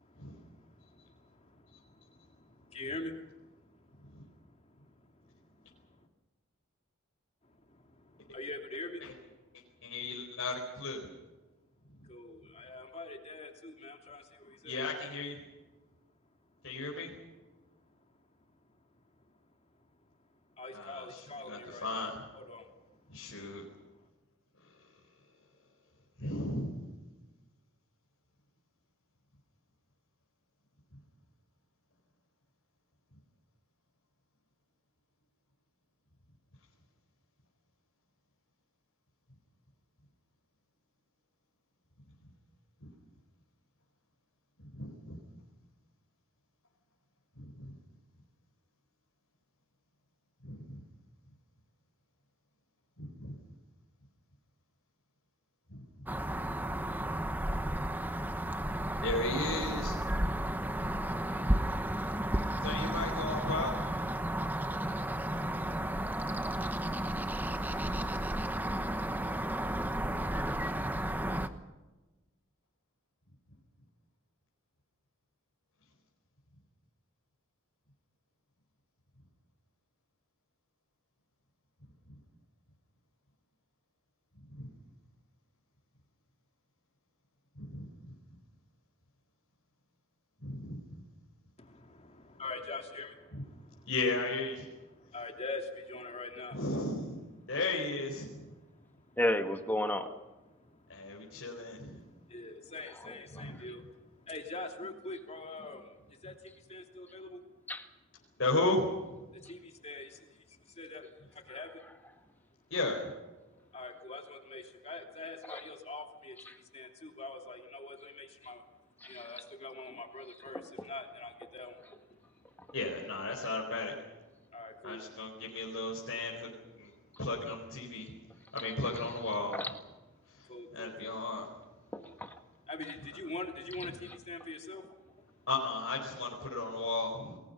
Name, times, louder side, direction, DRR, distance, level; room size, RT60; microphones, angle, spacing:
voice 1, 0.0-3.5 5.3-5.4 5.7-5.8 7.7-9.0 12.0-14.8 20.6-22.7 91.6-93.9 95.0-96.6 98.8-98.9 100.5-101.4 102.2-104.0 104.2-107.4 109.4-111.1 111.5-111.8 113.7-118.6 119.0-121.8 122.1-122.2 124.5-125.0 130.5-130.9 132.7-134.8 135.1-135.2, left 2 dB, 30° left, 4 dB, 2.9 m, -44 dB
voice 2, 9.8-11.0 14.6-15.4 16.6-17.2 20.7-22.2 23.1-23.6 26.2-26.9 42.8-42.9 44.6-45.2 47.4-47.8 50.4-50.8 53.0-53.4 55.7-55.8 59.0-60.2 62.6-63.7 84.5-84.7 87.6-88.1 90.4-91.0 93.3-93.4 93.9-94.7 96.5-97.2 97.5-98.4 100.9-102.0 103.3-103.6 108.4-108.9 112.7-113.1 122.7-123.9 124.8-126.5 126.8-126.9 127.2-128.1 128.5-129.7 130.3-130.5 130.7-131.5 135.5-137.4, left 2 dB, 65° left, -2 dB, 4.5 m, -35 dB
sound 1, 56.1-71.5, right 1 dB, 10° right, 1.1 m, -33 dB
voice 3, 99.2-100.1 103.0-103.4 107.7-107.8 115.5-115.6 116.5-116.6 119.0-119.4 120.5-120.6 129.5-129.7 131.9-132.3, left 1 dB, 10° left, 6 dB, 1.7 m, -33 dB
29.5 x 21.5 x 5.6 m, 1.1 s
head